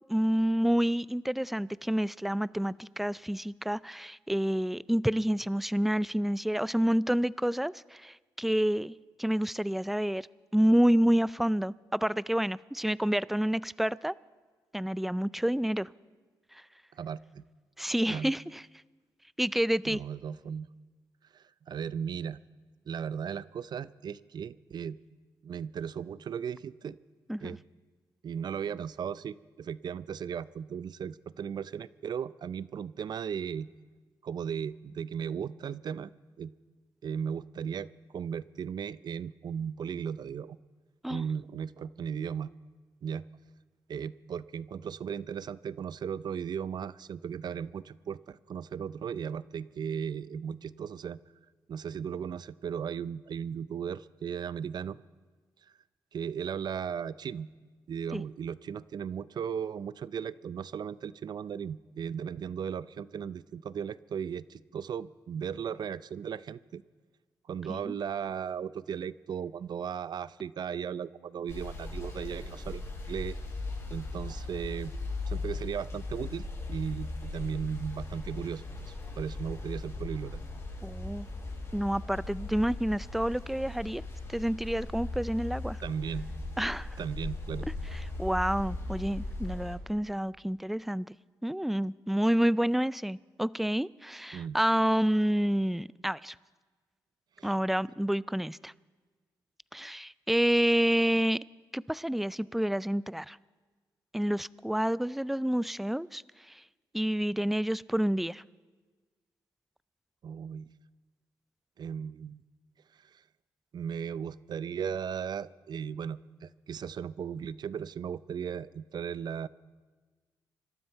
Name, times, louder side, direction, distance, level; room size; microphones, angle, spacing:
voice 1, 0.1-10.3 10.5-14.1 14.7-15.9 17.8-18.6 19.4-20.0 27.3-27.6 41.0-41.2 58.1-58.2 67.7-67.9 80.8-81.3 81.7-84.0 84.3-85.8 86.6-87.0 88.2-91.2 91.4-96.3 97.4-98.7 99.7-101.4 101.7-103.4 104.1-106.2 106.5-106.6 106.9-108.4, equal, ahead, 0.4 m, -28 dB
voice 2, 16.9-17.4 18.1-18.3 19.9-20.7 21.3-22.4 22.9-25.0 25.4-27.0 27.4-27.6 28.2-33.7 34.2-36.1 36.4-36.5 37.0-40.6 41.1-42.5 43.0-43.2 43.9-51.2 51.7-55.0 56.1-57.5 57.9-66.8 67.5-73.4 73.9-74.9 75.3-80.4 85.8-86.3 87.0-87.7 94.3-94.6 97.4-97.5 110.2-110.7 111.8-112.4 113.0-113.2 113.7-119.5, right 7 dB, 60° right, 0.5 m, -36 dB
sound 1, 71.5-89.8, left 2 dB, 35° left, 6.5 m, -38 dB
25.5 x 12.5 x 4.5 m
supercardioid pair, 55°, 8 cm